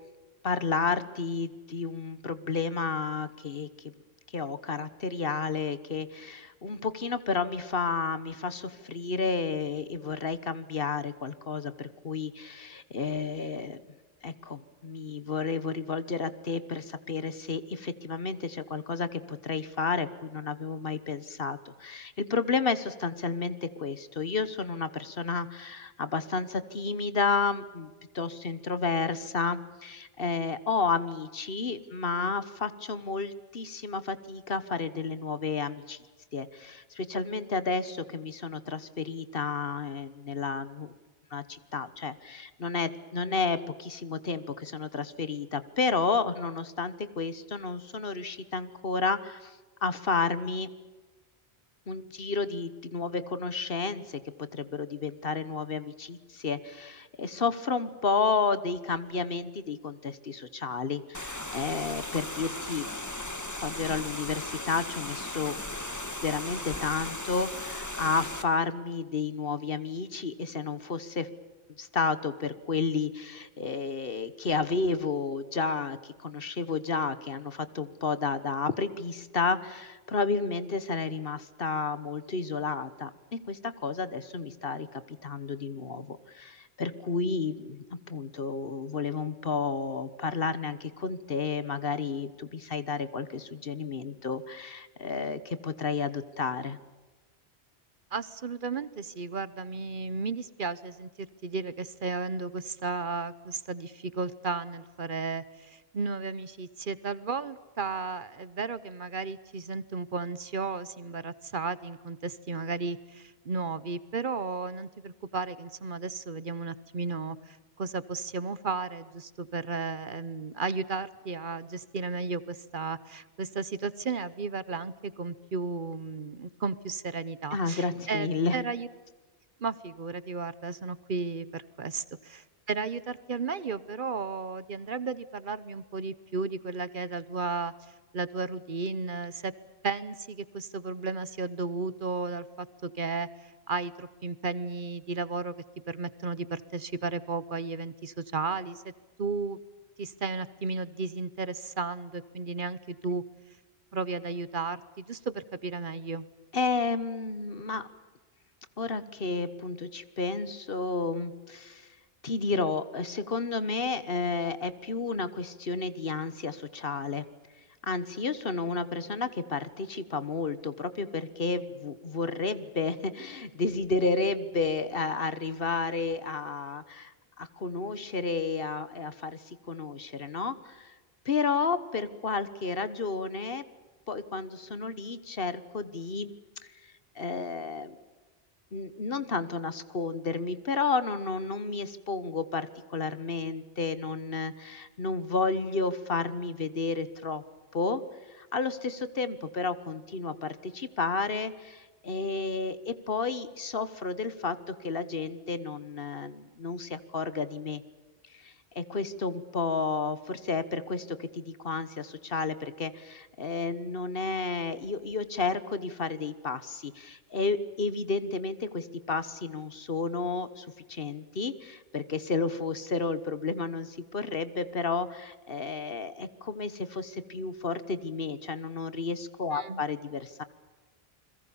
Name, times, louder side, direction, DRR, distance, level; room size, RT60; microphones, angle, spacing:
voice 1, 0.4-3.9 4.3-13.8 14.2-36.0 36.3-40.9 41.3-50.7 51.9-62.9 63.6-65.6 66.2-71.3 71.8-96.8 127.5-128.6 156.5-157.9 158.8-161.9 162.2-167.2 167.8-177.1 177.4-179.4 179.7-180.9 181.2-183.6 184.1-186.3 187.2-188.0 188.7-197.4 197.7-198.0 198.3-207.8 208.3-230.4, left 4 dB, 60° left, 14 dB, 1.4 m, -31 dB
sound 1, 61.1-68.4, left 1 dB, 15° left, 1.6 m, -37 dB
voice 2, 98.1-128.9 129.6-137.7 138.1-139.5 139.8-143.3 143.7-145.5 145.9-148.9 149.2-149.6 150.0-153.2 153.9-156.3 229.5-229.8, right 4 dB, 55° right, 16 dB, 1.1 m, -34 dB
29.0 x 22.0 x 7.1 m, 1.3 s
omnidirectional pair, 1.1 m